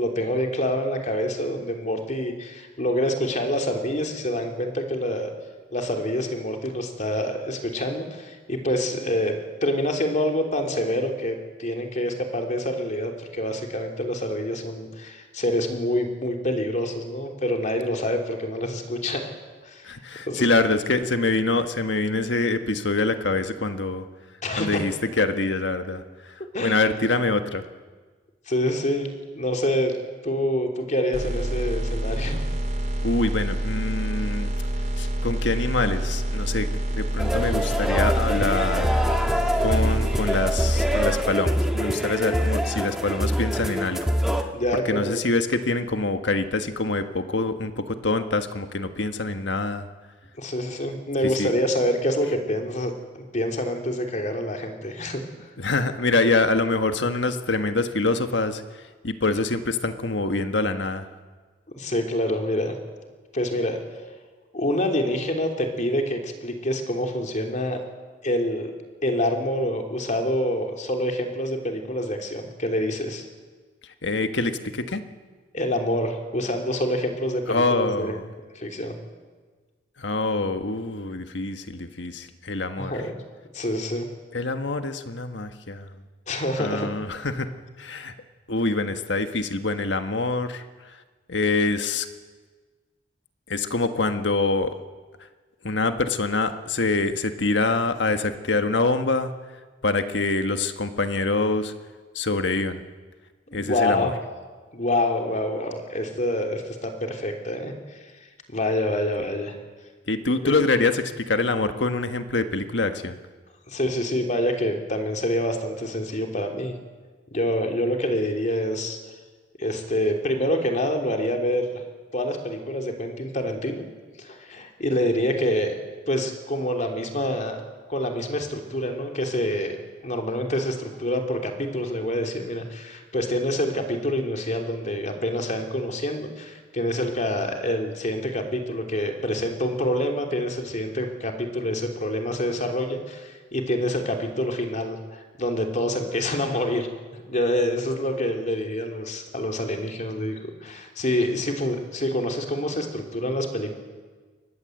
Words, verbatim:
lo tengo bien clavado en la cabeza, donde Morty logra escuchar las ardillas y se dan cuenta que la, las ardillas que Morty lo está escuchando. Y pues eh, termina siendo algo tan severo que tienen que escapar de esa realidad porque básicamente las ardillas son seres muy, muy peligrosos, ¿no? Pero nadie lo sabe porque no las escucha. Sí, la verdad es que se me vino, se me vino ese episodio a la cabeza cuando, cuando dijiste que ardillas, la verdad. Bueno, a ver, tírame otra. Sí, sí, no sé, ¿tú, tú qué harías en ese escenario? Uy, bueno, mmm, ¿con qué animales? No sé, de pronto me gustaría hablar con, con, las, con las palomas. Me gustaría saber como si las palomas piensan en algo. Ya, porque no sé si ves que tienen como caritas así como de poco, un poco tontas, como que no piensan en nada. Sí, sí, sí. Me sí, gustaría sí. saber qué es lo que piensan, piensan antes de cagar a la gente. Mira, ya a lo mejor son unas tremendas filósofas y por eso siempre están como viendo a la nada. Sí, claro, mira. Pues mira, un alienígena te pide que expliques cómo funciona el, el árbol usado, solo ejemplos de películas de acción. ¿Qué le dices? Eh, ¿Que le explique qué? El amor, usando solo ejemplos de películas oh. de ficción. Oh, uh, difícil, difícil. El amor. Sí, sí. El amor es una magia. Uh, uy, bueno, está difícil. Bueno, el amor es, es como cuando una persona se, se tira a desactivar una bomba para que los compañeros sobrevivan. Ese wow. es el amor. Wow, wow, wow. Esta, esta está perfecta, ¿eh? Vaya, vaya, vaya. ¿Y tú, tú lograrías explicar el amor con un ejemplo de película de acción? Sí, sí, sí, vaya que también sería bastante sencillo para mí. Yo, yo lo que le diría es, este, primero que nada lo haría ver todas las películas de Quentin Tarantino y le diría que, pues, como la misma, con la misma estructura, ¿no? Que se, normalmente se estructura por capítulos, le voy a decir, mira, pues tienes el capítulo inicial donde apenas se van conociendo. Tienes el, el siguiente capítulo que presenta un problema, tienes el siguiente capítulo, ese problema se desarrolla y tienes el capítulo final donde todos empiezan a morir. Yo, eso es lo que le diría a los, a los alienígenas. Le digo, si, si, si conoces cómo se estructuran las películas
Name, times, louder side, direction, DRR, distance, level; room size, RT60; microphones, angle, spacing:
voice 1, 0.0-5.3 5.7-9.3 9.6-19.2 19.6-19.9 20.3-20.5 24.4-24.8 26.5-26.8 28.5-29.1 29.3-29.9 30.2-32.4 44.5-45.2 50.4-55.2 61.8-62.7 63.3-63.8 64.5-67.8 68.2-68.7 69.0-73.2 75.5-78.2 78.5-78.9 82.8-83.2 83.5-84.1 86.3-86.9 103.5-104.1 104.7-108.0 108.5-109.5 110.4-110.6 113.7-116.7 117.3-119.0 119.6-121.8 122.1-123.9 124.2-125.8 126.1-127.6 127.9-129.8 130.0-146.9 147.3-153.7, left 1 dB, 40° left, 3 dB, 3.2 m, -26 dB
voice 2, 19.8-24.0 24.6-26.0 26.6-27.6 33.0-34.5 35.0-36.7 36.9-39.0 39.6-44.0 44.3-44.4 44.9-49.9 51.4-51.5 55.6-58.6 59.0-61.1 74.0-75.0 77.5-78.2 80.0-82.9 84.3-85.9 86.6-87.5 87.8-88.1 88.5-90.6 91.3-92.1 93.5-94.7 95.6-99.3 99.8-101.7 102.1-102.8 103.5-104.1 110.1-113.2, left 3 dB, 70° left, 8 dB, 1.6 m, -25 dB
sound 1, 31.1-41.2, right 1 dB, 40° right, 2.9 m, -27 dB
sound 2, 37.2-44.4, equal, ahead, 1.8 m, -24 dB
24.5 x 19.5 x 8.0 m, 1.4 s
head